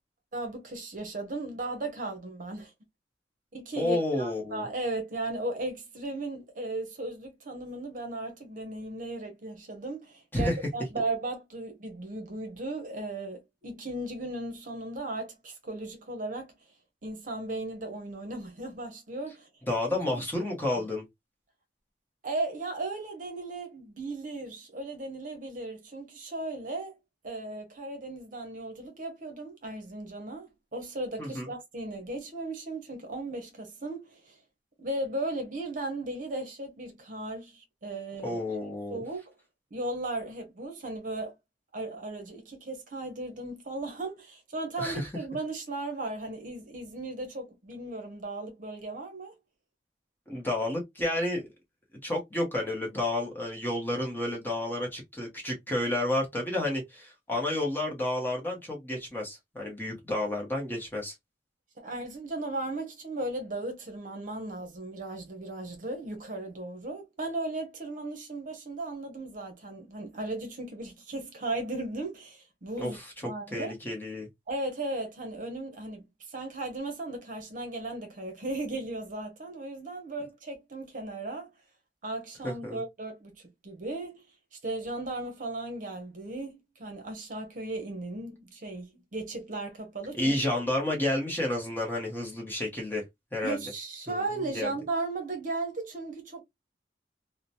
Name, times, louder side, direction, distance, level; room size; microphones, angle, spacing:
voice 1, 0.3-2.7 3.5-16.5 17.0-19.5 20.0-20.6 22.2-26.9 27.2-34.4 34.8-38.4 38.9-39.3 39.7-41.3 41.7-49.3 61.8-73.7 74.5-76.0 76.3-81.5 82.0-84.2 84.5-90.3 93.4-96.4, right 2 dB, 50° right, 0.9 m, -36 dB
voice 2, 3.8-4.6 10.3-10.6 19.7-21.0 31.2-31.5 38.2-39.0 44.8-45.1 50.3-51.5 52.0-61.1 72.8-73.1 73.5-74.3 82.4-82.8 90.1-93.0 93.3-93.6 94.1-94.2 94.5-94.7, left 1 dB, 10° left, 0.9 m, -30 dB
2.8 x 2.1 x 2.5 m
head